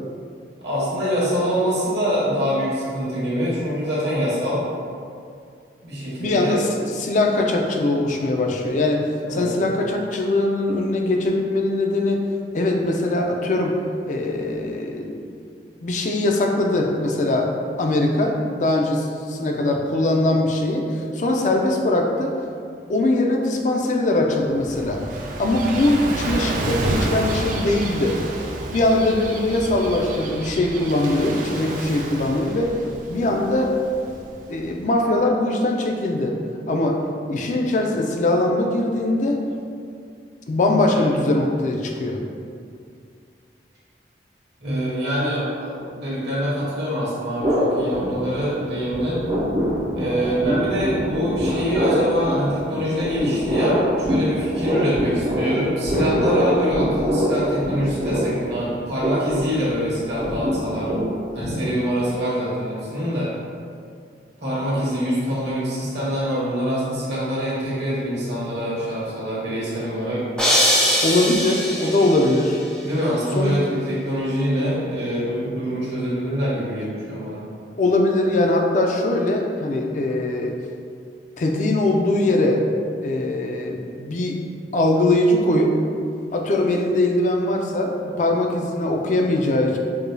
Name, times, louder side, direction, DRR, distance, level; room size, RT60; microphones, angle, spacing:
voice 1, 0.6-4.7 5.8-6.6 9.2-9.5 40.9-41.1 44.6-49.2 49.9-60.9 61.3-63.3 64.4-70.2 72.8-77.5, equal, 70° right, -8 dB, 1.2 m, -25 dB
voice 2, 6.2-9.0 9.3-12.2 12.5-13.8 14.1-15.2 15.8-17.5 17.8-22.3 22.9-25.0 25.4-28.2 28.7-32.7 33.1-33.7 34.5-36.4 36.7-37.0 37.3-39.4 40.5-42.2 71.0-72.6 73.3-73.8 77.8-80.5 81.4-82.6 83.0-84.4 84.7-85.7 86.3-89.8, left 2 dB, 45° left, 1 dB, 0.3 m, -21 dB
Gull seagull / Waves surf, 24.3-34.9, right 2 dB, 45° right, 0.3 m, -30 dB
sound 1, 47.4-48.7 48.9-62.1, equal, 25° right, 1.0 m, -24 dB
sound 2, 70.4-72.5, equal, 5° left, 0.7 m, -21 dB
4.8 x 2.6 x 2.2 m, 2.3 s
head